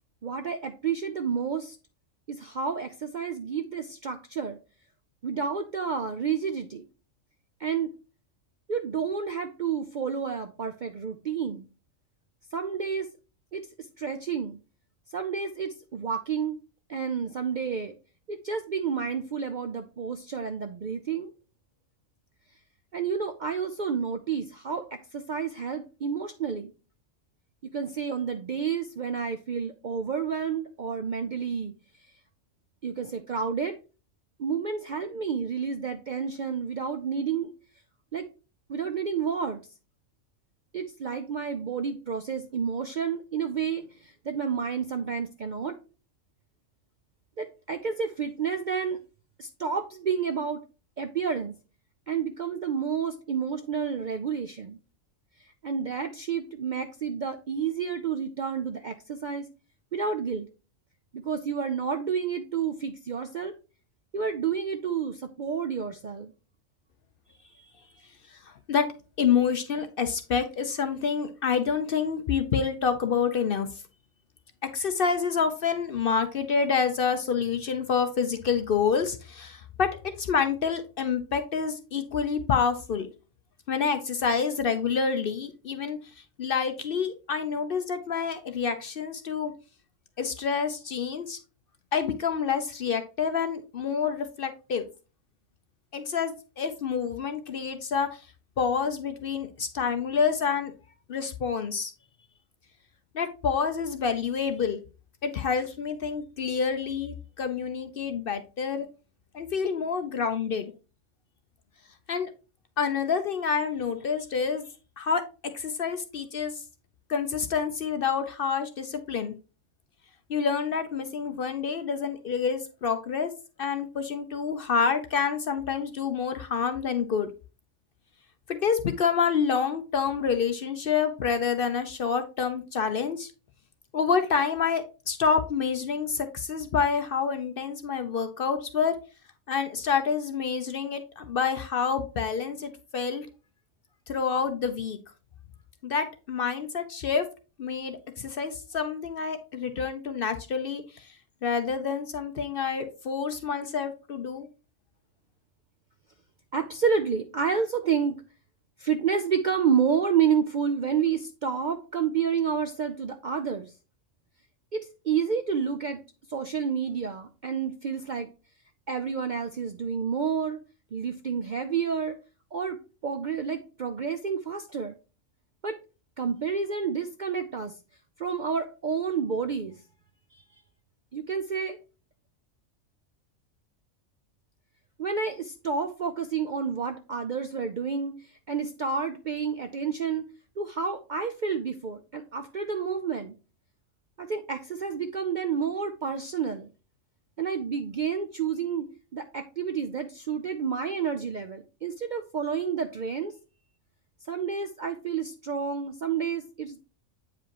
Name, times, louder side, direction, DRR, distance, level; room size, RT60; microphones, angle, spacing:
voice 1, 0.2-1.8 2.3-4.6 5.2-6.9 7.6-7.9 8.7-11.7 12.5-13.1 13.5-13.7 14.0-14.6 15.1-16.6 16.9-17.9 18.3-21.3 22.9-26.7 27.6-31.7 32.8-33.8 34.4-37.5 38.1-38.3 38.7-39.6 40.7-45.8 47.4-49.0 49.4-50.6 51.0-51.5 52.1-54.8 55.6-59.5 59.9-60.5 61.1-63.5 64.1-66.3 67.5-67.7 156.5-158.2 158.8-163.7 164.7-166.0 166.3-168.3 168.9-170.6 170.9-172.2 172.5-175.0 175.6-175.8 176.2-177.7 178.2-179.7 180.3-180.4 181.1-181.8 185.0-190.3 190.6-193.3 194.2-196.7 197.4-198.9 199.1-203.3 204.3-206.8, right 6 dB, 55° right, 7 dB, 0.5 m, -30 dB
voice 2, 68.3-68.9 69.2-73.8 74.7-83.1 83.7-86.0 86.4-89.5 90.2-91.4 91.9-94.8 95.9-98.2 98.6-100.7 101.1-101.9 103.1-104.8 105.2-108.9 109.3-110.7 112.1-112.3 112.8-114.6 115.0-115.3 115.5-116.6 117.1-119.4 120.3-123.3 123.6-127.3 128.5-133.3 133.9-139.0 139.5-143.3 144.1-145.0 145.8-147.2 147.6-151.1 151.4-154.5, left 6 dB, 55° left, 8 dB, 0.7 m, -28 dB
8.5 x 5.0 x 2.9 m, 0.33 s
omnidirectional pair, 1.4 m